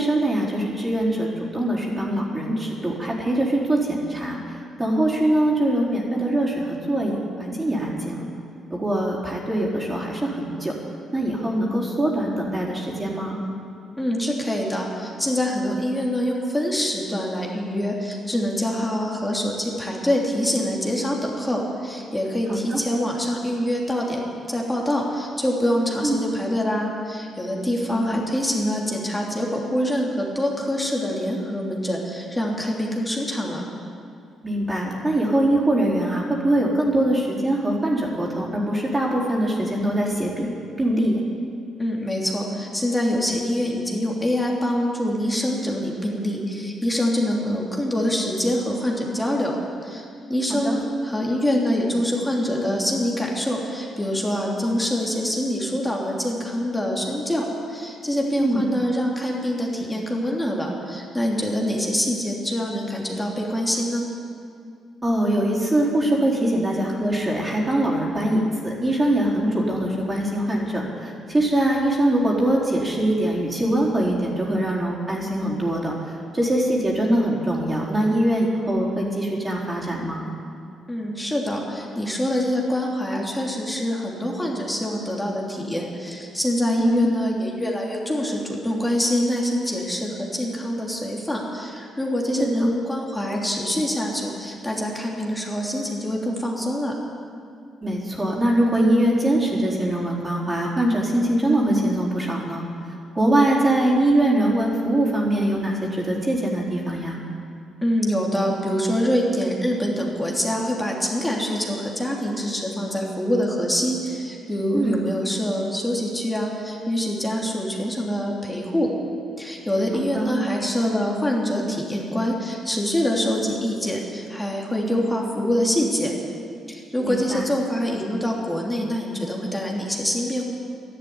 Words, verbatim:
生的呀，就是志愿者主动的去帮老人指路，还陪着去做检查。等候区呢，就有免费的热水和座椅，环境也安静。不过排队有的时候还是很久，那以后能够缩短等待的时间吗？嗯，是可以的。现在很多医院呢用分时段来预约，智能叫号和手机排队提醒来减少等候，也可以提好的。前网上预约到点再报到，就不用长时间排队啦。有的地方还推行了检查结果互认和多科室的联合门诊，让看病更顺畅了。明白了，那以后医护人员啊，会不会有更多的时间和患者沟通，而不是大部分的时间都在写病病历？嗯，没错，现在有些医院已经用 A I 帮助医生整理病历，医生就能有更多的时间和患者交流。医好的。生和医院呢也重视患者的心理感受，比如说啊，增设一些心理疏导和健康的身教。这些变化呢，让看病的体验更温暖了。那你觉得哪些细节最让人感觉到被关心呢？哦，有一次护士会提醒大家喝水，还帮老人搬椅子，医生也很主动的去关心患者。其实啊，医生如果多解释一点，语气温和一点，就会让人安心很多的。这些细节真的很重要。那医院以后会继续这样发展吗？嗯，是的，你说的这些关怀啊，确实是很多患者希望得到的体验。现在医院呢也越来越重视主动关心、耐心解释和健康的随访。如果这些是的。人文关怀持续下去，大家看病的时候心情就会更放松了。没错，那如果医院坚持这些人文关怀，患者心情真的会轻松不少呢。国外在医院人文服务方面有哪些值得借鉴的地方呀？嗯，有的，比如说瑞典、日本等国家会把情感需求和家庭支持放在服务的核心，比如有没有嗯，设休息区啊，允许家属全程的陪护。有的医院呢好的。还设了患者体验官，持续的收集意见，还会优化服务的细节。如果这些明白。做法引入到国内，那你觉得会带来哪些新变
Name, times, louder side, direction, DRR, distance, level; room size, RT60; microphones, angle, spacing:
voice 1, 0.0-8.2 8.7-10.7 11.1-13.4 22.5-22.8 26.0-26.2 27.9-28.2 34.4-40.5 40.8-41.2 50.6-50.8 58.4-58.7 65.0-80.3 86.8-87.1 92.6-92.7 97.8-102.6 103.1-107.2 114.7-115.0 119.9-120.3 127.0-127.4, right 1 dB, 20° right, -4 dB, 4.2 m, -23 dB
voice 2, 14.0-24.2 24.5-33.7 41.8-49.6 49.8-50.0 50.3-64.1 80.9-96.9 107.8-118.9 119.4-126.1 126.7-130.4, equal, 10° left, -2 dB, 2.9 m, -25 dB
12.5 x 11.5 x 9.7 m, 2.4 s
cardioid pair, 90°, 0 cm